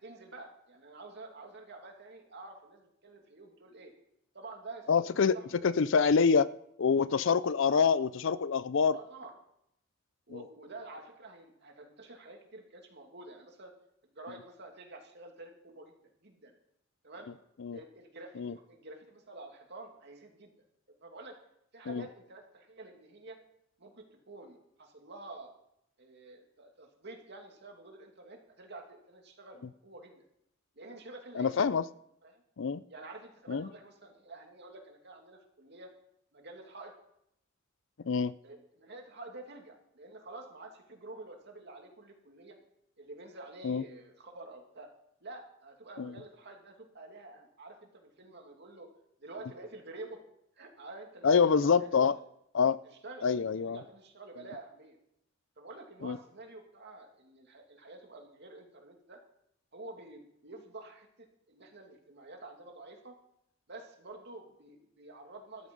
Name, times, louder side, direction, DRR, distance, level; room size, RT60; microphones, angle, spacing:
voice 1, 0.0-3.9 4.3-4.9 5.1-5.6 7.6-7.9 8.9-9.3 10.3-13.7 14.0-16.5 17.0-17.3 17.7-20.5 21.0-21.4 21.7-23.4 23.8-25.5 26.0-30.2 30.8-31.6 32.2-32.4 32.9-35.9 36.3-36.9 38.4-42.6 43.0-44.9 45.2-48.9 49.2-50.2 50.6-51.9 53.0-53.3 53.6-55.0 55.6-59.2 59.7-63.1 63.7-65.7, right 2 dB, 55° right, 2 dB, 2.6 m, -49 dB
voice 2, 4.9-5.4 5.6-6.5 6.8-9.0 10.3-10.4 17.6-17.8 18.4-18.5 21.9-22.0 31.4-31.8 32.6-32.8 33.5-33.7 38.1-38.3 43.6-43.8 46.0-46.1 51.2-52.2 52.5-52.8 53.2-53.8 56.0-56.2, left 5 dB, 65° left, 17 dB, 0.5 m, -26 dB
13.0 x 12.5 x 5.4 m, 0.75 s
head